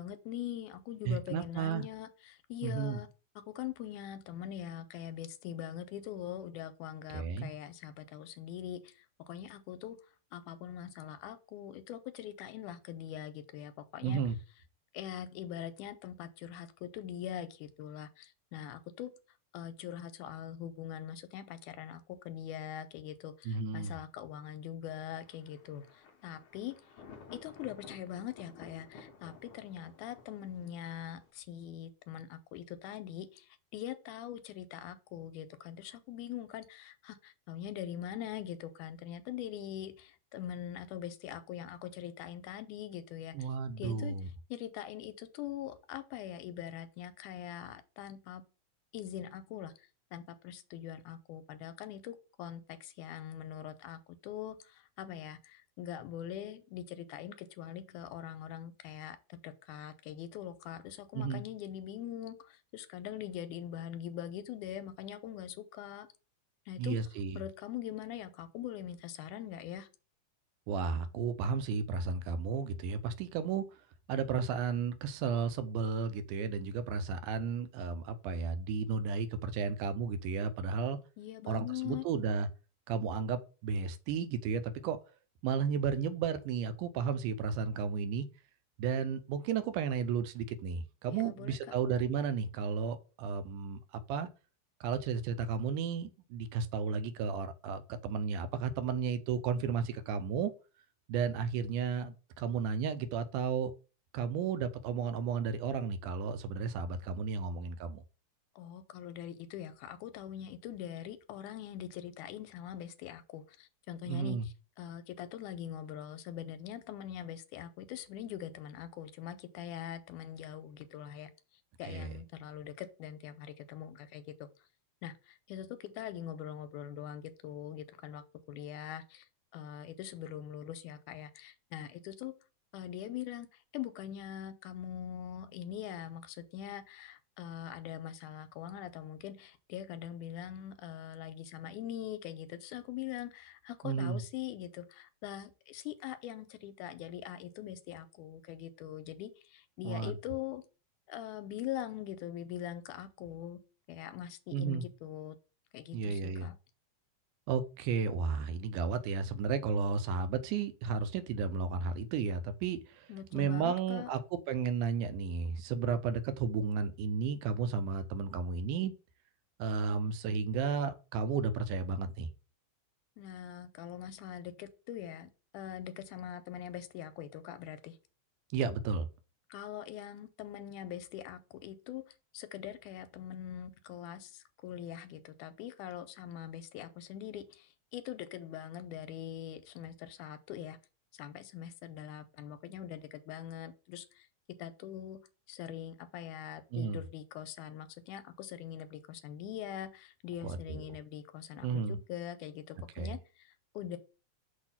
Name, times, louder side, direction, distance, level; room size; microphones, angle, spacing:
voice 1, 0.0-3.1 3.4-10.0 10.3-14.2 14.9-19.1 19.5-26.8 27.3-43.5 43.8-44.2 44.5-48.4 48.9-66.1 66.7-67.1 67.4-69.9 81.2-82.1 91.1-91.6 108.6-121.3 121.8-124.5 125.0-129.3 129.5-132.3 132.7-133.5 133.7-150.6 151.1-155.4 155.7-156.6 163.1-164.1 173.2-178.0 179.5-182.0 182.3-190.8 191.1-194.3 194.6-195.2 195.5-204.0, left 11 dB, 85° left, 2.1 m, -43 dB
voice 2, 1.1-1.8 2.6-3.0 7.1-7.5 14.0-14.4 23.5-23.9 43.4-44.3 61.2-61.4 66.8-67.4 70.7-73.6 74.1-81.0 81.5-82.5 82.9-85.0 85.4-88.3 88.8-93.8 94.1-94.3 94.8-100.5 101.1-103.7 104.1-108.0 114.1-114.5 121.8-122.1 143.8-144.2 149.8-150.1 154.5-154.8 155.9-156.5 157.5-168.9 169.6-172.3 178.5-179.1 196.7-197.0 200.4-200.8 201.6-202.0 203.0-203.1, right 6 dB, 80° right, 2.2 m, -33 dB
Thunder, 24.9-31.3, left 6 dB, 70° left, 1.3 m, -54 dB
6.3 x 2.7 x 5.6 m
omnidirectional pair, 3.6 m